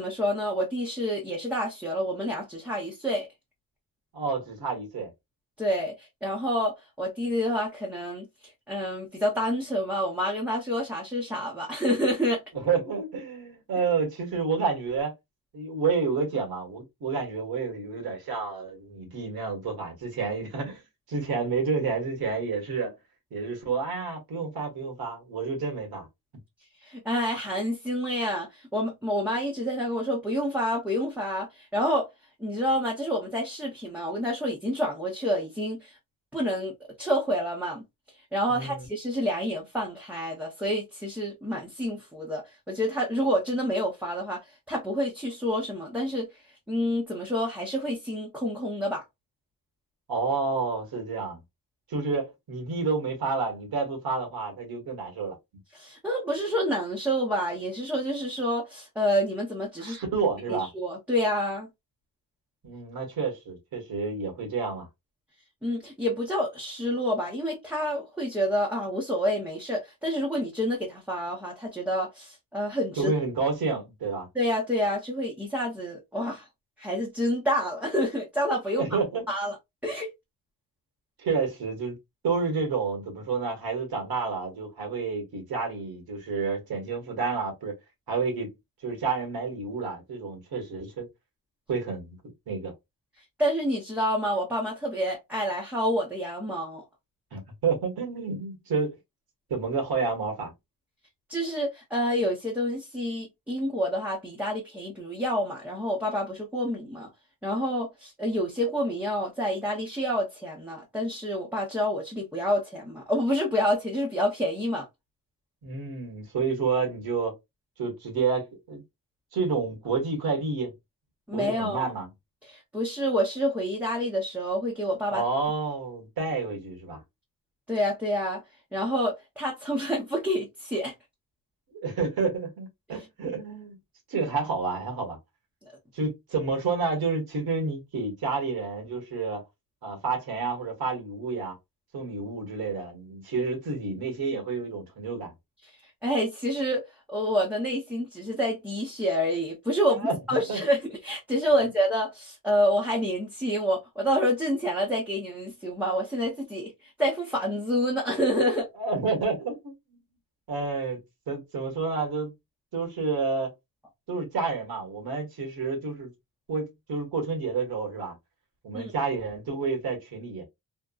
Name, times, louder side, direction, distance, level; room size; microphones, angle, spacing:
voice 1, 0.0-3.3 5.6-8.3 8.7-12.4 26.8-32.1 32.4-35.9 36.3-37.8 38.3-44.4 44.7-46.3 46.7-49.0 55.7-60.0 60.5-61.7 65.6-73.1 74.3-76.4 76.8-78.9 79.3-79.5 79.8-80.1 93.4-96.8 101.3-107.1 107.4-114.9 121.3-121.9 122.5-125.2 127.7-128.4 128.7-130.9 146.0-146.8 147.1-158.6 168.7-168.9, equal, 5° right, 0.7 m, -28 dB
voice 2, 4.1-5.1 12.6-15.1 15.5-20.8 21.1-22.9 23.3-26.1 38.5-38.9 50.1-51.4 51.9-55.3 59.8-60.7 62.6-64.9 73.0-74.3 78.7-79.2 81.2-82.0 82.2-87.7 88.1-88.5 88.8-91.1 91.7-92.2 92.5-92.7 97.3-98.9 99.5-100.5 115.6-117.4 117.8-118.8 119.3-120.7 121.3-122.1 125.1-127.0 131.7-133.8 134.1-135.2 135.9-139.4 139.8-141.6 141.9-145.3 149.8-150.1 150.5-150.6 151.5-151.7 158.8-159.7 160.5-161.0 161.3-162.3 162.7-163.5 164.1-166.1 166.5-168.1 168.6-170.4, right 4 dB, 80° right, 1.6 m, -29 dB
3.5 x 2.1 x 2.3 m
wide cardioid pair, 160°, 36 cm